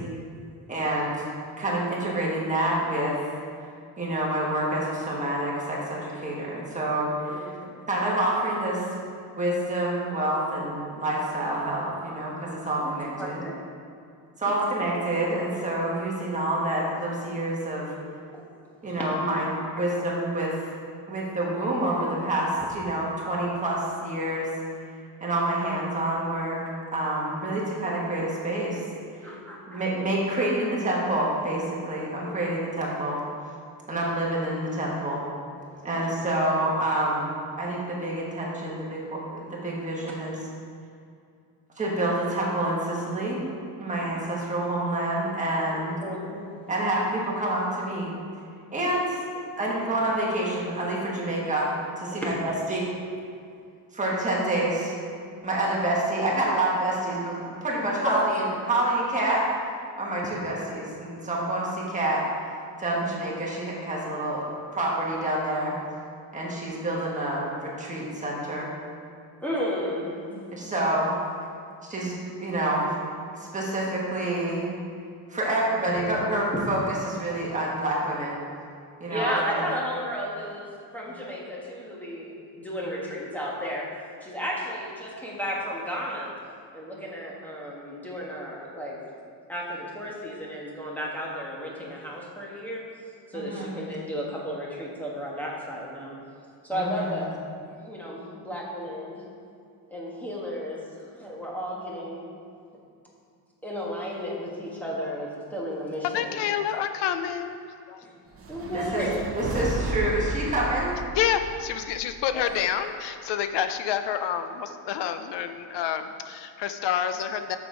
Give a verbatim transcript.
and kind of integrating that with, you know, my work as a somatic sex educator. And so kind of offering this wisdom, wealth, and lifestyle health, you know, because it's all connected. It's all connected, and so using all that, those years of, you know, my wisdom with with the womb over the past, you know, twenty plus years, and all my hands-on work, um, really to kind of create a space, make, make creating the temple, basically. I'm creating the temple, and I'm living in the temple. And so um, I think the big intention, the big, the big vision is to build a temple in Sicily, my ancestral homeland, and and have people come up to me. And I'm going on vacation. I leave for Jamaica to see my bestie for ten days. My other bestie, I got a lot of besties, but pretty much Holly and Holly and Kat are my two besties. And so I'm going to see Kat down in Jamaica. She has a little property down there, and she's building a retreat center. Mm. So she's, you know, specifically for everybody, but her focus is really on Black women. You know? Yeah, I got a homegirl who's from Jamaica too, who'll be doing retreats out there. She's actually just came back from Ghana and looking at um, doing a, like, after the tourist season is going back out there and renting a house for a year so that she can then do a couple of retreats over on that side now. So I love that, you know, Black women and healers, we're all getting in alignment with each other and fulfilling the mission. Mother Kayla are coming. This is, this is true. Is she coming? Yeah, she was she was putting her down, so they got she got her um, um her uh, her stars and her.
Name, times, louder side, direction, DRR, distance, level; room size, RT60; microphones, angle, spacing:
voice 1, 0.7-1.2 1.6-3.2 4.0-7.5 7.9-8.9 9.4-13.4 14.4-18.0 18.8-20.6 21.1-24.5 25.2-26.6 26.9-28.8 29.2-29.3 29.7-33.2 33.9-35.2 35.8-40.4 41.8-43.4 43.8-46.0 46.7-48.1 48.7-49.2 49.6-51.7 52.0-52.9 53.9-54.9 55.4-59.4 60.0-62.2 62.8-64.4 64.7-65.7 66.3-68.7 70.3-71.2 71.8-72.1 72.4-72.9 73.4-74.7 75.3-78.4 79.0-79.6 93.3-93.8 96.7-97.2 108.7-109.1 109.3-111.0, right 1 dB, 20° right, -4 dB, 1.5 m, -27 dB
voice 2, 12.8-13.5 14.5-14.6 19.0-19.1 29.2-29.8 35.6-36.1 46.0-46.6 49.7-49.8 52.1-52.3 58.0-58.2 69.4-70.2 76.5-76.6 79.1-83.9 84.2-86.3 86.7-89.0 89.5-92.8 93.3-96.1 96.6-97.3 97.7-99.2 99.9-100.8 101.2-102.2 103.6-106.4 108.0-108.1 108.5-109.3 112.3-112.4, equal, 5° left, -4 dB, 1.3 m, -33 dB
voice 3, 106.1-107.6 107.9-108.0 111.2-117.6, left 9 dB, 85° left, 9 dB, 0.6 m, -28 dB
sound 1, 108.3-112.6, right 2 dB, 35° right, 0.8 m, -33 dB
7.1 x 6.8 x 4.9 m, 2.4 s
cardioid pair, 170°, 41 cm